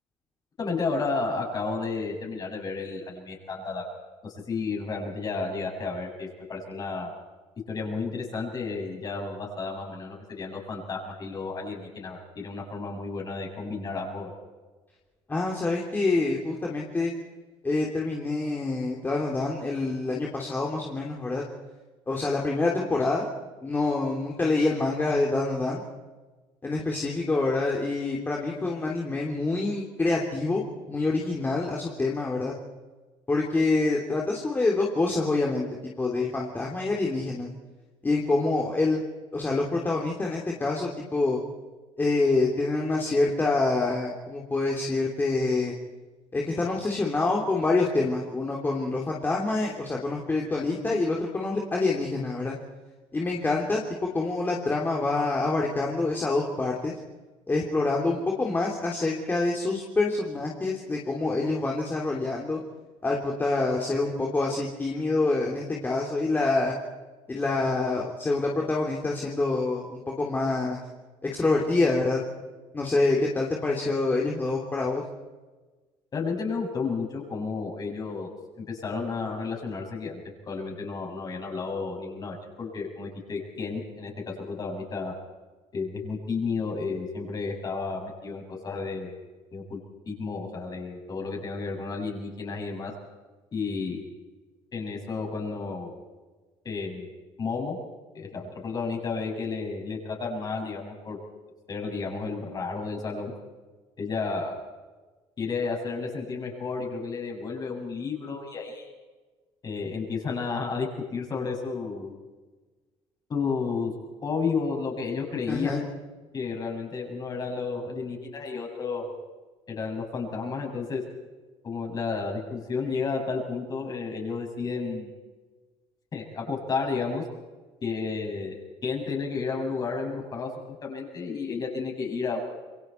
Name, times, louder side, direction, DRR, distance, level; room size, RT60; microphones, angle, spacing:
voice 1, 0.6-3.9 4.2-7.2 7.7-14.3 76.1-78.3 78.6-80.2 80.5-85.1 85.7-89.2 89.5-89.8 90.1-92.9 93.5-94.0 94.7-95.9 96.6-97.1 97.4-97.8 98.1-101.2 101.7-103.3 104.0-104.6 105.4-108.9 109.6-112.1 113.3-113.9 114.2-115.8 116.3-119.1 119.7-121.0 121.6-125.1 126.1-127.2 127.8-128.5 128.8-130.5 130.8-132.4, left 4 dB, 35° left, 1 dB, 7.3 m, -32 dB
voice 2, 15.3-17.1 17.6-21.4 22.1-23.3 23.6-25.8 26.6-30.6 30.9-32.5 33.3-35.7 36.0-37.5 38.0-39.0 39.3-41.4 42.0-45.7 46.3-52.6 53.1-53.8 54.1-56.9 57.5-62.6 63.0-66.7 67.3-70.8 71.2-72.2 72.7-75.0 115.5-115.8, left 3 dB, 20° left, -2 dB, 3.1 m, -26 dB
28.0 x 23.5 x 4.5 m, 1.3 s
cardioid pair, 130°, 11 cm